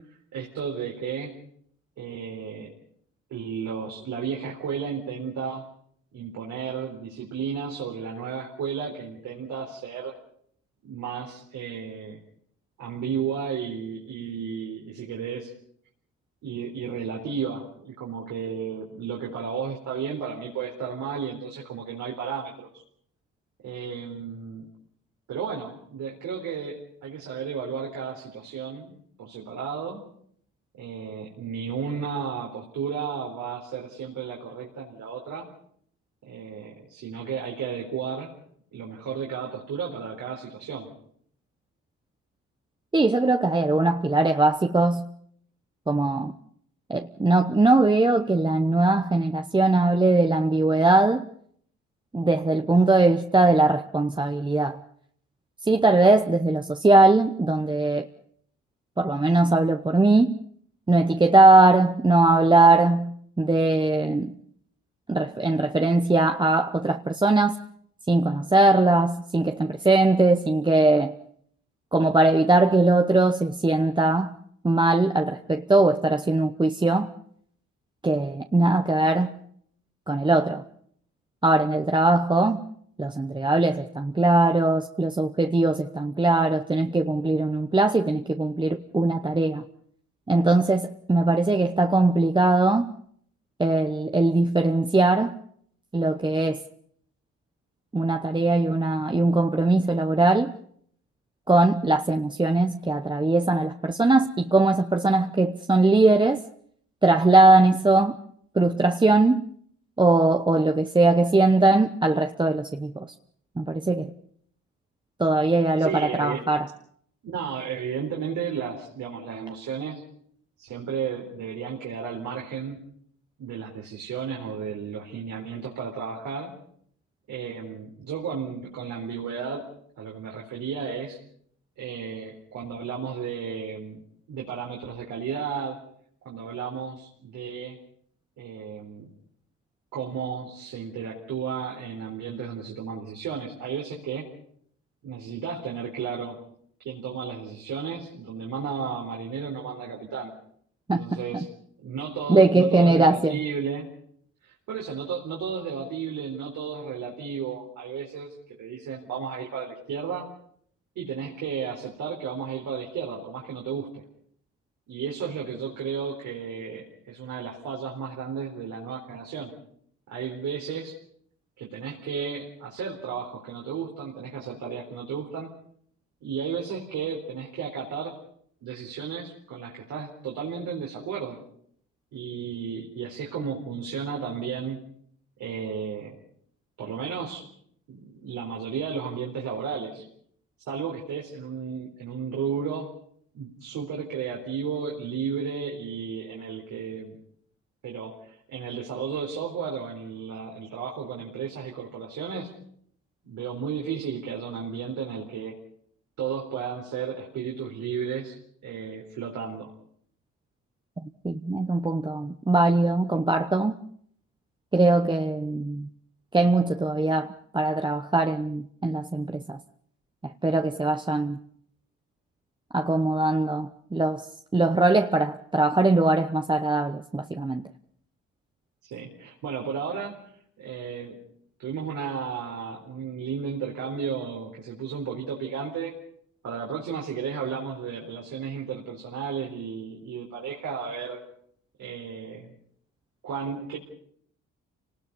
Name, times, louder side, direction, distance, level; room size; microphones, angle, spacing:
voice 1, 0.0-1.3 2.0-2.7 3.3-5.6 6.1-10.1 10.8-12.2 12.8-15.5 16.4-22.8 23.6-24.7 25.3-30.0 30.8-35.5 36.3-38.3 38.7-40.9 115.8-116.4 117.2-120.0 120.6-122.8 123.4-126.5 127.3-129.7 130.0-131.2 131.8-134.0 134.3-135.8 136.2-137.8 138.4-139.1 139.9-144.3 145.0-146.4 146.8-150.3 150.9-151.5 151.8-153.9 154.4-160.3 161.0-164.0 164.9-169.5 170.1-171.0 171.6-175.5 176.2-178.2 178.6-181.4 182.1-184.8 185.4-186.2 186.8-187.5 187.9-190.1 190.7-192.9 193.3-197.2 197.8-202.6 203.2-205.5 206.2-209.7 228.8-230.2 230.6-231.2 231.6-235.9 236.4-241.2 241.8-242.5 243.2-243.8, right 7 dB, 75° right, 4.1 m, -33 dB
voice 2, 42.9-45.1 45.9-46.3 46.9-51.2 52.1-54.8 55.7-58.1 59.0-60.4 60.9-64.3 65.1-67.5 68.1-71.1 71.9-74.3 74.6-77.1 78.0-79.4 80.1-80.6 81.4-82.6 83.0-89.6 90.3-92.9 93.6-95.4 95.9-96.6 97.9-100.5 101.5-106.4 107.0-108.2 108.5-109.5 110.0-113.1 113.6-114.1 115.2-116.7 150.9-151.0 151.3-151.5 152.3-153.4 211.2-213.8 214.7-215.9 216.3-219.6 220.4-221.4 222.7-224.2 224.5-227.7, right 2 dB, 15° right, 0.9 m, -21 dB
29.5 x 19.5 x 5.4 m
cardioid pair, 90°, 30 cm